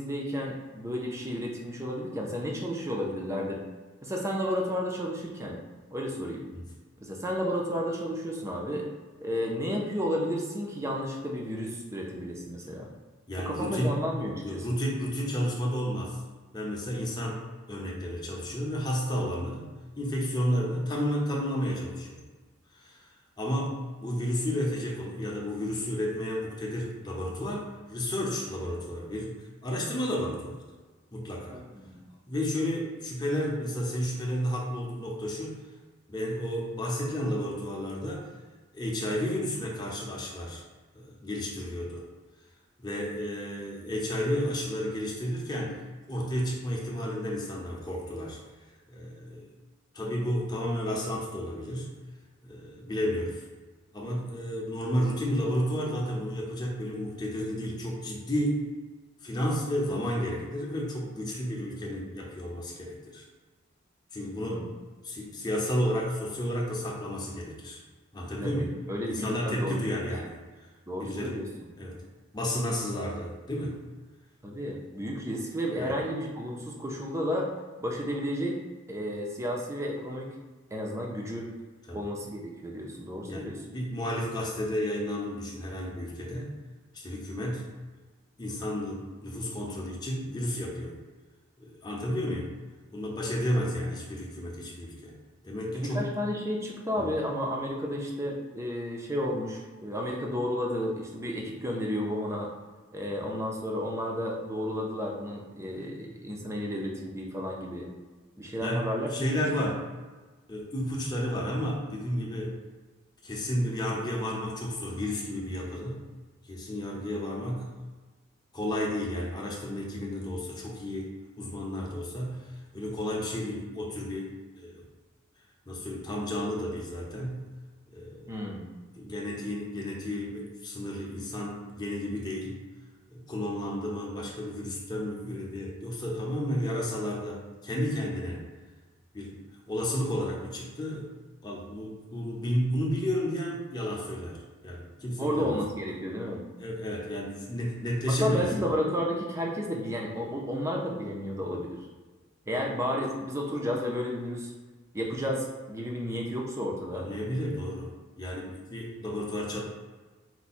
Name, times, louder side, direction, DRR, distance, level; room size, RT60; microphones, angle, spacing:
voice 1, 0.0-3.6 4.0-5.6 5.9-6.4 7.0-8.9 9.2-12.9 13.4-14.7 31.5-32.0 64.4-64.7 68.4-70.0 70.9-71.5 74.4-77.5 77.8-78.6 78.9-80.3 80.7-81.5 81.9-83.6 95.7-102.5 102.9-107.9 108.4-109.1 109.6-109.7 128.3-128.7 145.2-146.4 148.1-151.8 152.5-154.5 154.9-157.1, equal, 15° right, -1 dB, 0.6 m, -32 dB
voice 2, 13.3-14.0 14.4-16.2 16.5-17.4 17.7-19.7 20.0-22.2 22.7-23.0 23.4-29.4 29.6-30.6 31.1-31.6 32.3-35.6 36.1-38.3 38.7-40.6 40.9-42.0 42.8-45.8 46.1-48.4 48.9-49.5 49.9-51.9 52.4-53.4 53.9-58.6 59.2-63.2 64.1-64.6 65.0-67.8 68.1-68.7 69.0-70.3 71.0-71.3 71.8-72.0 72.3-73.8 75.8-75.9 81.9-82.0 83.3-86.5 86.9-87.7 88.4-90.9 91.6-92.5 92.9-95.1 95.4-96.1 97.1-97.2 108.6-109.8 110.5-112.5 113.2-116.0 116.4-117.7 118.5-121.1 121.4-124.3 124.6-124.8 125.7-127.4 127.9-128.4 129.0-132.6 133.1-138.4 139.1-139.3 139.7-141.1 141.4-144.4 144.6-145.6 146.6-148.7 152.5-152.6 156.9-157.9 158.2-159.6, equal, 20° left, -3 dB, 0.8 m, -32 dB
4.6 x 2.2 x 4.2 m, 1.3 s
head